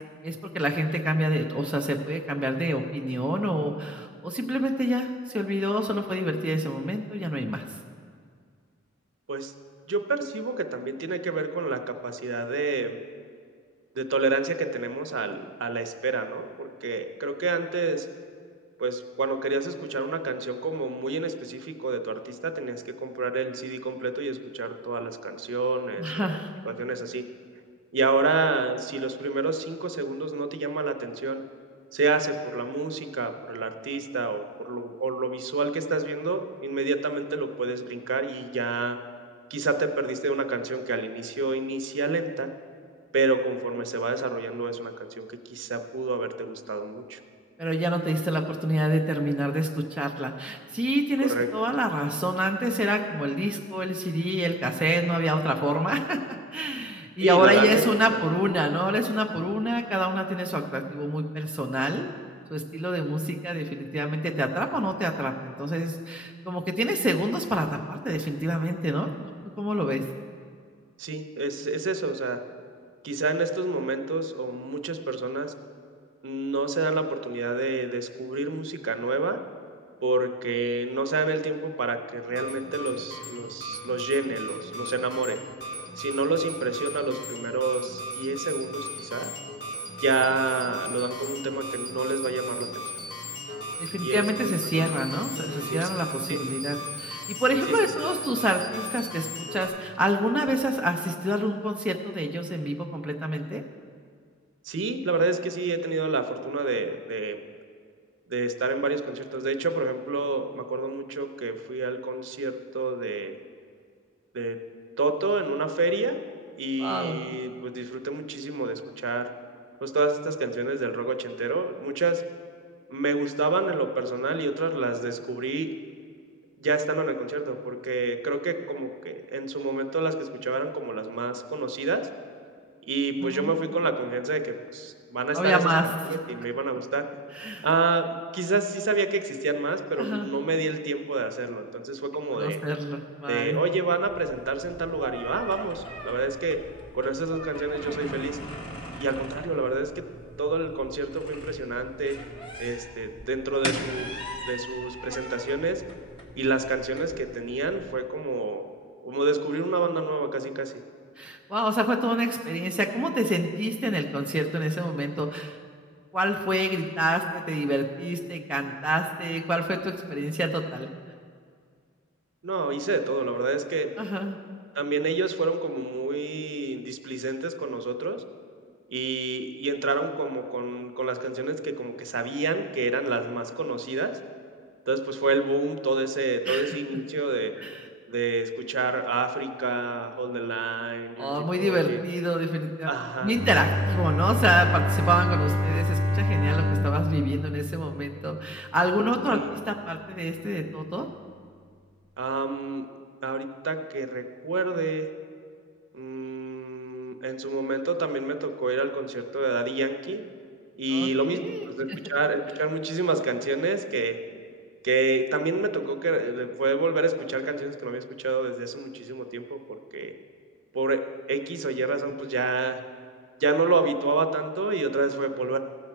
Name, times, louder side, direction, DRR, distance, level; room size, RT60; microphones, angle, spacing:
voice 1, 0.2-7.6 26.0-26.5 47.6-56.2 56.5-62.1 62.5-69.3 69.6-70.0 93.8-103.6 116.8-117.2 133.2-133.5 135.3-135.9 137.3-137.7 140.0-140.3 142.3-143.6 148.9-149.0 161.2-165.6 166.1-170.9 174.0-174.4 186.5-186.8 187.6-187.8 191.2-192.9 193.2-199.4 199.7-201.1 210.9-212.0, equal, 5° right, 1 dB, 0.5 m, -27 dB
voice 2, 9.9-13.0 14.0-18.1 18.8-26.4 26.6-27.2 27.9-31.4 31.9-39.0 39.5-42.5 43.1-47.2 51.2-51.7 57.2-58.2 71.0-72.4 73.0-75.5 76.2-79.4 80.0-85.4 86.0-89.3 90.0-92.8 94.0-94.9 95.4-95.9 96.3-96.4 97.7-97.8 104.7-107.4 108.3-113.3 114.3-114.6 115.0-116.2 116.6-119.3 119.8-122.2 122.9-125.7 126.6-132.0 132.9-137.0 137.6-142.6 143.3-146.6 146.9-148.4 149.0-150.0 150.4-152.2 152.6-154.1 154.4-155.8 156.4-158.6 159.0-160.7 172.4-173.9 174.8-178.2 178.9-184.1 184.9-187.5 188.1-192.0 192.9-193.4 199.3-199.5 202.2-202.9 203.2-205.1 205.9-210.2 210.8-214.2 214.8-219.6 219.9-220.1 220.7-221.0 221.3-222.8 223.4-225.6, right 3 dB, 80° right, 9 dB, 0.7 m, -28 dB
sound 1, 82.3-99.7, equal, 65° left, 2.1 m, -36 dB
sound 2, 144.1-157.9, equal, 30° left, 1.4 m, -40 dB
Bowed string instrument, 193.3-198.6, left 1 dB, 30° right, 1.0 m, -26 dB
15.5 x 7.1 x 4.4 m, 2.1 s
head